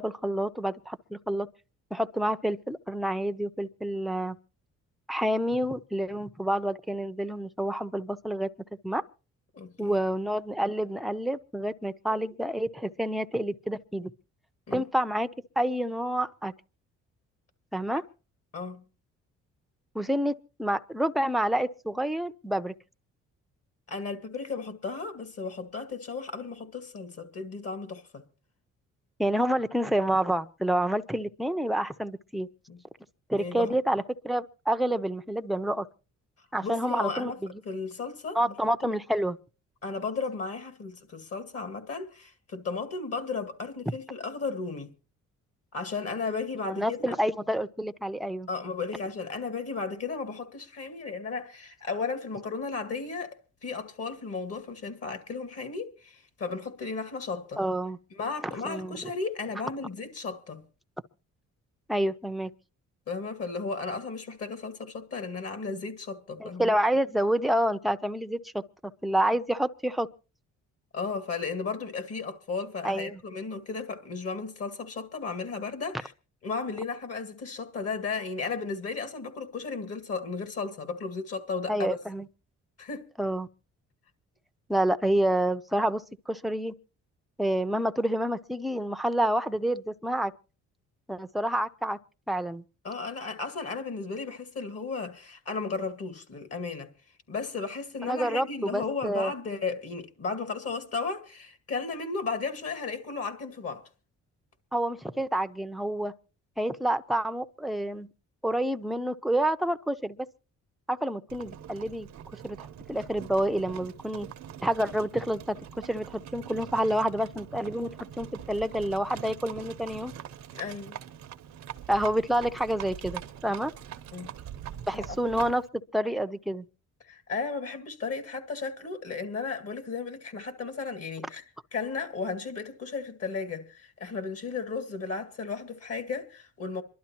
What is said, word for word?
في الخلاط، وبعد تتحط في الخلاط نحط معاها فلفل قرن عادي وفلفل آه، حامي، ونقلبهم في بعض، وبعد كده ننزلهم نشوحهم في البصل لغاية ما تغمق، اوكي. ونقعد نقلب نقلب لغاية ما يطلع لك بقى ايه، تحسي ان هي تقلب كده في ايدك. مم. تنفع معاكي في اي نوع اكل، فاهمة؟ اه وسنة مع ربع معلقة صغير بابريكا. انا البابريكا بحطها، بس بحطها تتشوح قبل ما احط الصلصة، بتدي طعم تحفة. يعني هما الاتنين زي مع بعض، لو عملت الاتنين هيبقى احسن بكتير. التركية يعني ديت على فكرة اغلب المحلات بيعملوها اصلا، عشان بصي، هم على هو طول مش انا في في بيجيبوا نوع الصلصة الطماطم الحلوة. انا بضرب معاها في الص- في الصلصة عامة. في الطماطم بضرب قرن فلفل اخضر رومي، عشان انا باجي بعد نفس كده. الاي مطار قلت لك عليه، ايوه. اه، ما بقولك، عشان انا باجي بعد كده ما بحطش حامي، لان انا اولا في المكرونه العاديه في اطفال في الموضوع، فمش هينفع اكلهم حامي، فبنحط لينا احنا شطه. اه. مع مع أمم. الكشري انا بعمل زيت شطه. ايوه فهمك. فاهمه؟ فاللي هو انا اصلا مش محتاجه صلصه بشطه، لان انا عامله زيت شطه. انت لو فاهمه؟ عايزة تزودي اه انت هتعملي زيت شطة، في اللي عايز يحط يحط. اه، فلان برضو بيبقى فيه اطفال ايوه. فهياكلوا منه كده، فمش بعمل صلصه بشطه، بعملها بارده. واعمل لينا احنا بقى زيت الشطه ده ده يعني انا بالنسبه لي اصلا باكل الكشري من غير صل- من غير صلصه، باكله بزيت شطه ودقه ايوه بس. فهمك. اه. لا لا، هي بصراحة بصي الكشري آه، مهما تروحي مهما تيجي المحلة واحدة ديت دي اسمها عك. يعني صراحة عك عك فعلا. اه، انا اصلا انا بالنسبه لي بحس اللي هو انا مجربتوش للامانه، بس بحس ان انا انا هاجي جربته اللي بس. هو بعد يعني بعد ما خلاص هو استوى، كلنا منه بعديها بشويه هلاقيه كله عجن في بعض. هو مش حكاية عجين، هو هيطلع طعمه آم، قريب منه، ك- يعتبر كشري بس. عارفة لما تكوني بتقلبي كشري تحطي في الآخر البواقي، لما بيكون الحاجة قربت تخلص بتاعة الكشري بتحطيهم كلهم في حلة واحدة بس عشان تقلبيهم وتحطيهم في التلاجة اللي لو حد هياكل منه تاني يوم. ايوه. اهو بيطلع لك حاجة زي كده، فاهمة؟ مم. بحسه ان هو نفس الطريقة دي كده. انا ما بحبش طريقه حتى شكله، لان انا بقولك زي ما بقولك احنا حتى مثلا يعني كلنا وهنشيل بقيه الكشري في التلاجة، احنا بنشيل الرز بالعدس لوحده في حاجه، والمكرونه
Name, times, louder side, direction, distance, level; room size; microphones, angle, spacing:
voice 1, 0.0-1.5 1.9-4.4 5.1-8.5 8.8-9.0 9.8-14.1 14.7-15.3 15.6-16.5 17.7-18.0 19.9-20.3 20.6-22.7 29.2-32.5 33.3-35.9 36.5-37.5 38.3-39.4 46.7-48.5 57.6-58.0 58.6-59.1 61.9-62.5 66.4-68.4 69.0-70.1 72.8-73.2 81.7-82.3 83.2-83.5 84.7-86.7 87.4-90.3 91.1-92.0 92.3-92.6 98.0-99.3 104.7-106.1 106.6-108.1 108.4-110.2 110.9-112.1 112.4-114.3 114.6-115.6 115.8-117.9 118.2-120.1 121.9-123.7 124.9-125.6 125.9-126.7, right 1 dB, ahead, 0.6 m, -28 dB
voice 2, 9.5-10.0 14.7-14.9 18.5-18.8 23.9-28.2 32.7-32.8 33.4-33.8 36.6-37.4 37.7-38.5 38.8-38.9 39.8-44.9 45.7-47.2 48.5-53.4 53.6-57.6 58.1-60.6 63.1-66.8 70.9-76.1 76.4-82.0 82.8-83.1 92.8-96.9 97.3-103.9 120.5-121.0 124.1-124.3 124.9-125.2 127.0-131.4 131.7-136.8, left 4 dB, 50° left, 2.1 m, -34 dB
Livestock farm animals working animals, 111.3-125.7, right 10 dB, 65° right, 0.8 m, -43 dB
26.5 x 11.5 x 2.9 m
cardioid pair, 90°, 30 cm